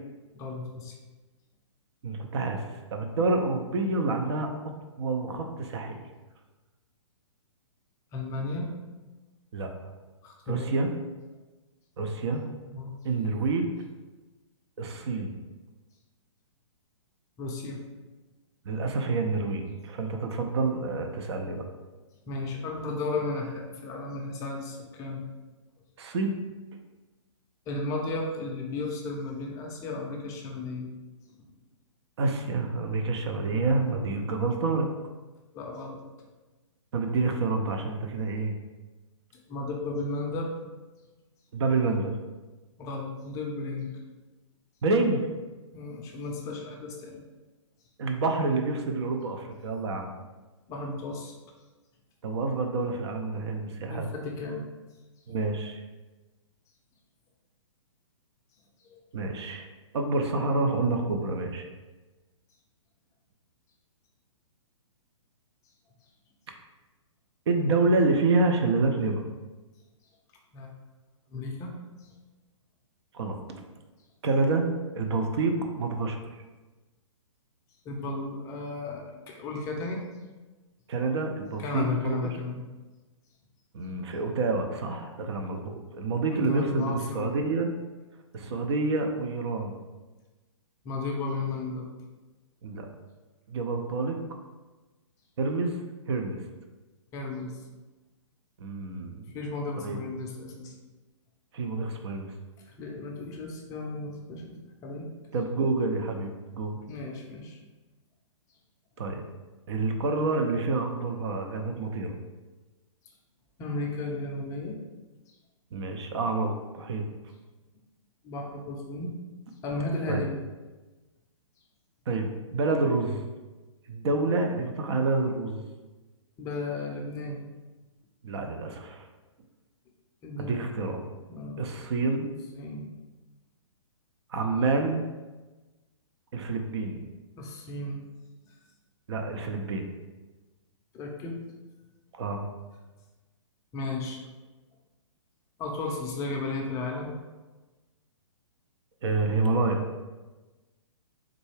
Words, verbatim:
غلط آسيا. أنا كنت حاسس. طب الدولة الأوروبية اللي عندها أطول خط ساحلي؟ ألمانيا. لا. روسيا. روسيا، النرويج، الصين. روسيا. للأسف هي النرويج، فأنت تتفضل آه، تسألني بقى. ماشي، أكبر دولة من في العالم من حيث عدد السكان؟ الصين. المضيق اللي بيفصل ما بين آسيا وأمريكا الشمالية؟ آسيا، أمريكا الشمالية، مضيق جبل طارق. لا غلط. طب اديني اختيارات بقى عشان انت كده ايه. مضيق باب المندب. باب المندب. غلط، مضيق برينج. برينج. مم، عشان ما نسبقش أحداث تاني. البحر اللي بيفصل بين أوروبا وأفريقيا، يلا يا عم. بحر المتوسط. طب أصغر دولة في العالم من حيث المساحة؟ الفاتيكان. ماشي ماشي. أكبر صحراء قلنا الكبرى، ماشي. إيه الدولة اللي فيها شلالات نياجرا؟ لا. أمريكا. غلط. كندا، البلطيق، مدغشقر. البل آه... قول كده تاني. كندا، البلطيق، كندا كندا مدغشقر. كندا. مم، في أوتاوا، صح، ده كلام مظبوط. المضيق اللي بيفصل بين مصر. السعودية السعودية وإيران؟ مضيق باب المندب. لا. جبل طارق، هرمز، هرمز. هرمز. مم. مفيش مضيق اسمه طيب، هرمز أساسا. في مضيق اسمه هرمز. ليه ما تقولش بس كده عشان ما تبقاش تضحك عليك. طب جوجل يا حبيبي، جوجل. ماشي ماشي. طيب، القارة اللي فيها أكبر غابات مطيرة؟ أمريكا الجنوبية. ماشي. أعمق محيط؟ بحر قزوين. المحيط الهادئ. طيب طيب بلد الرز، الدولة اللي بتقع على بلد الرز؟ بلبنان. لا للأسف. أديك الدولة. اختيارات: آه، الصين، الصين. عمان، الفلبين. الصين. لا، الفلبين. متأكد؟ اه. ماشي. أطول سلسلة جبلية في العالم؟ آه، الهيمالايا.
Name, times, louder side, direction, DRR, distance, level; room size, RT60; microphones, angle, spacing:
voice 1, 0.3-1.0 8.1-8.7 10.2-10.7 12.7-12.9 17.4-17.8 22.3-25.2 27.7-30.9 31.3-31.5 35.5-36.0 39.3-40.5 42.8-43.9 45.7-47.2 50.7-51.3 53.9-54.6 58.8-59.0 70.5-70.7 71.3-71.7 72.0-72.1 77.8-80.0 81.6-82.7 86.5-87.3 90.8-91.9 97.1-97.7 99.3-100.7 102.7-105.1 106.9-107.6 113.6-114.8 118.2-119.1 119.6-120.4 126.4-127.4 130.2-130.5 131.3-131.6 132.6-132.9 137.4-138.0 140.9-141.4 143.7-144.2 145.6-147.1, left 3 dB, 20° left, -1 dB, 0.4 m, -34 dB
voice 2, 2.0-4.5 5.0-6.0 9.5-9.7 10.5-10.9 12.0-12.4 13.0-13.7 14.8-15.4 18.6-21.6 26.0-26.3 32.2-34.9 36.9-38.5 41.5-42.1 44.8-45.3 48.0-50.1 52.2-54.1 55.3-55.8 59.1-59.7 59.9-61.7 67.5-69.2 73.1-73.4 74.2-74.7 75.0-76.2 80.9-82.3 83.7-87.7 88.3-89.8 92.6-92.9 93.5-94.2 95.4-95.8 96.1-96.4 98.6-99.3 99.8-100.0 101.5-102.3 105.3-106.7 109.0-109.2 109.7-112.2 115.7-117.0 120.1-120.2 122.1-123.3 123.9-125.6 128.2-129.1 130.4-131.0 131.6-132.3 134.3-135.0 136.3-137.0 139.1-139.9 142.2-142.5 149.0-149.8, right 3 dB, 55° right, 4 dB, 0.5 m, -28 dB
3.7 x 2.3 x 3.2 m, 1.2 s
hypercardioid pair, 135°, 16 cm